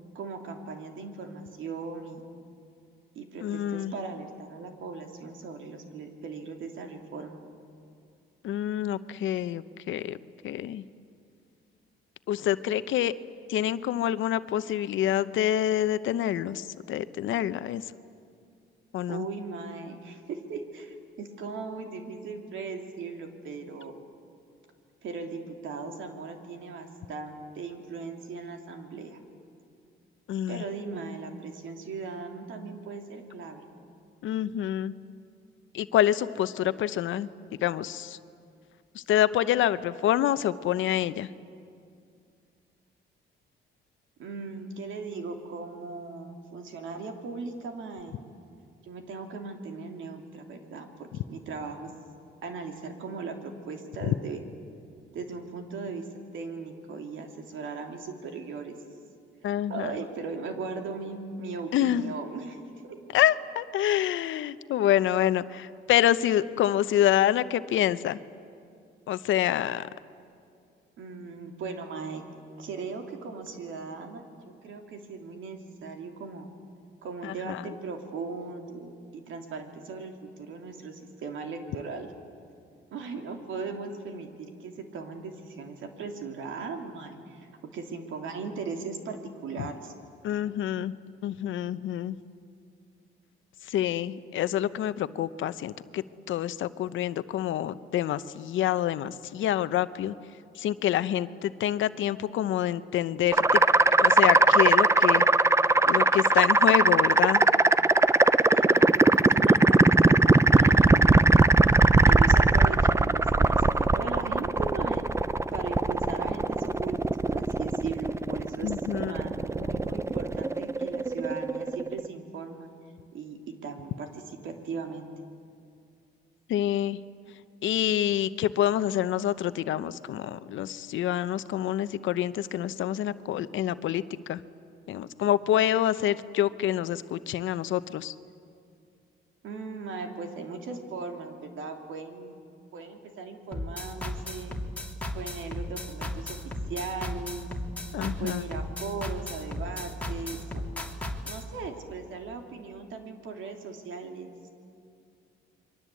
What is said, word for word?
como campañas de información y, y protestas Mm, para alertar a la población sobre los pe- peligros de esa reforma. mm, ok, ok, ok. ¿Usted cree que tienen como alguna posibilidad de detenerlos, de detenerla, eso, o no? Uy, mae, es como muy difícil predecirlo, pero, pero el diputado Zamora tiene bastante influencia en la asamblea. Mm, Pero Dima, la presión ciudadana también puede ser clave. ujú. ¿Y cuál es su postura personal? Digamos, ¿usted apoya la reforma o se opone a ella? Mm, ¿qué le digo? Como funcionaria pública, mae, yo me tengo que mantener neutra, ¿verdad? Porque mi trabajo es analizar como la propuesta desde, desde un punto de vista técnico y asesorar a mis superiores. Ajá. Ay, pero hoy me guardo mi, mi opinión. Bueno, bueno, pero si como ciudadana, ¿qué piensa? O sea, Mm, bueno, mae, creo que como ciudadana, yo creo que sí es muy necesario como, como un ajá, debate profundo y transparente sobre el futuro de nuestro sistema electoral. Ay, no podemos permitir que se tomen decisiones apresuradas, mae, o que se impongan intereses particulares. ujú, ujú, ujú. Sí, eso es lo que me preocupa. Siento que todo está ocurriendo como demasiado, demasiado rápido, sin que la gente tenga tiempo como de entender de, o sea, qué es lo que, lo que está en juego, ¿verdad? Ajá, exactamente. Ellos aprovechan el desconcierto de la gente, mae, para impulsar agendas ocultas, por así decirlo. Por eso es, Ujú, ma- muy importante que la ciudadanía siempre se informa y, y también participe activamente. sí. ¿Y qué podemos hacer nosotros, digamos, como los ciudadanos comunes y corrientes que no estamos en la, col- en la política? Digamos, ¿cómo puedo hacer yo que nos escuchen a nosotros? Mm, mae, pues hay muchas formas, ¿verdad? Pueden, pueden empezar informándose, pueden leer los documentos oficiales, pueden Ajá. ir a foros, a debates, no sé, expresar la opinión también por redes sociales.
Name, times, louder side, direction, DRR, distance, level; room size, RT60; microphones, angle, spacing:
voice 1, 0.1-2.3 3.1-7.4 19.1-24.0 25.0-29.2 30.5-33.7 44.2-48.2 48.8-51.9 52.4-54.4 55.1-56.1 56.3-58.7 59.7-63.0 71.0-72.2 72.6-74.2 74.6-76.5 77.0-80.1 80.4-82.1 82.9-87.5 87.7-89.9 108.5-111.1 111.3-115.0 115.5-117.0 117.3-122.7 123.1-125.1 139.4-142.3 142.7-144.6 145.1-147.5 148.2-150.6 151.2-154.5, right 4 dB, 75° right, 4 dB, 3.0 m, -38 dB
voice 2, 3.4-3.9 8.4-10.2 10.4-10.8 12.3-13.1 13.5-17.8 18.9-19.3 30.3-30.6 34.2-34.9 35.7-37.3 37.6-38.2 38.9-41.3 54.1-54.2 59.4-59.9 61.7-62.1 63.1-68.2 69.1-69.9 77.2-77.7 89.6-89.7 90.2-90.9 91.2-92.2 93.7-100.1 100.5-103.6 104.0-105.2 105.9-107.4 118.6-119.1 126.5-127.0 127.6-134.4 134.9-138.1 147.9-148.4, left 11 dB, 75° left, 14 dB, 0.8 m, -27 dB
sound 1, 103.3-122.1, right 3 dB, 15° right, 0.6 m, -21 dB
sound 2, 143.5-151.4, left 1 dB, 5° left, 2.7 m, -35 dB
28.5 x 23.0 x 8.4 m, 2.4 s
cardioid pair, 90°, 20 cm